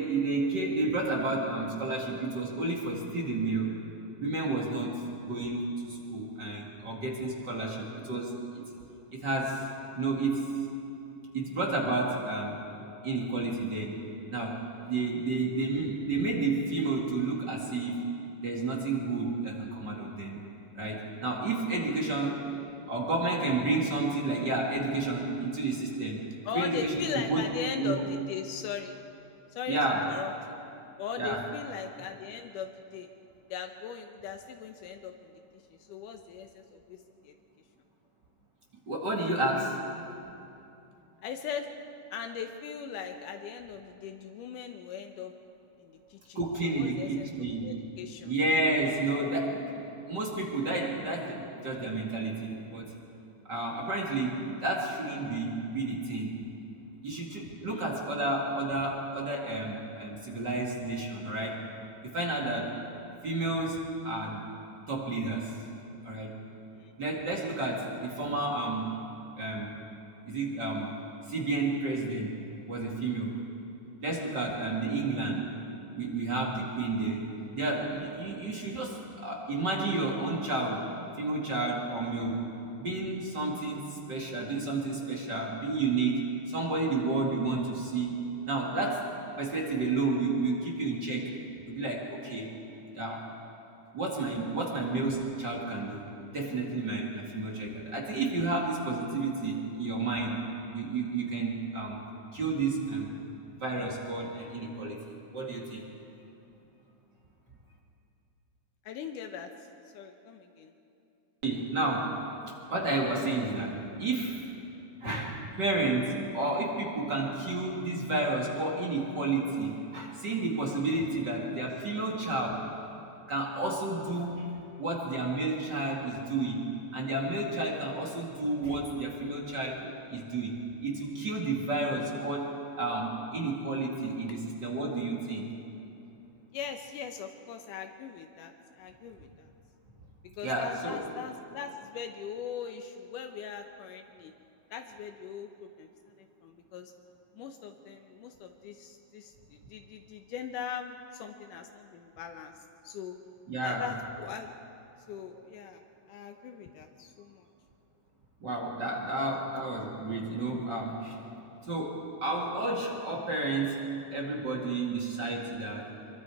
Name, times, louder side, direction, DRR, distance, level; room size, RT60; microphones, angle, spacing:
voice 1, 0.0-3.8 4.2-8.6 9.1-9.6 9.9-10.5 11.3-12.6 13.0-14.0 14.3-18.0 18.4-20.4 20.7-22.3 22.9-26.2 26.5-27.4 27.8-28.0 29.7-30.1 31.2-31.4 38.9-39.8 46.4-47.7 48.2-52.9 53.5-56.4 57.0-61.6 62.1-62.8 63.2-64.4 64.9-65.6 66.0-66.3 67.0-69.0 69.4-69.7 70.3-70.9 71.3-72.4 72.7-73.4 74.0-75.5 76.0-77.3 77.5-80.8 81.2-82.5 82.8-89.1 89.4-91.3 91.7-92.5 92.9-93.3 93.9-96.0 96.3-100.4 100.7-102.0 102.3-103.1 103.6-105.9 111.4-112.2 112.7-114.4 115.0-122.6 123.3-124.5 124.8-135.5 140.4-141.1 153.5-153.9 158.4-161.2 161.7-163.8 164.1-165.9, right 2 dB, 35° right, -2 dB, 2.4 m, -31 dB
voice 2, 26.5-29.0 29.6-30.6 31.0-33.1 33.5-35.3 35.7-37.0 37.2-37.3 41.2-41.7 42.1-45.3 45.8-47.3 47.6-48.3 53.7-53.9 57.6-57.9 66.8-66.9 108.9-109.5 109.9-110.7 131.8-131.9 136.5-139.5 140.4-144.3 144.7-145.9 146.2-146.9 147.3-152.5 152.8-153.2 153.6-154.5 155.1-155.8 156.1-157.5, left 7 dB, 85° left, 5 dB, 2.4 m, -40 dB
24.5 x 23.0 x 4.8 m, 2.8 s
omnidirectional pair, 3.7 m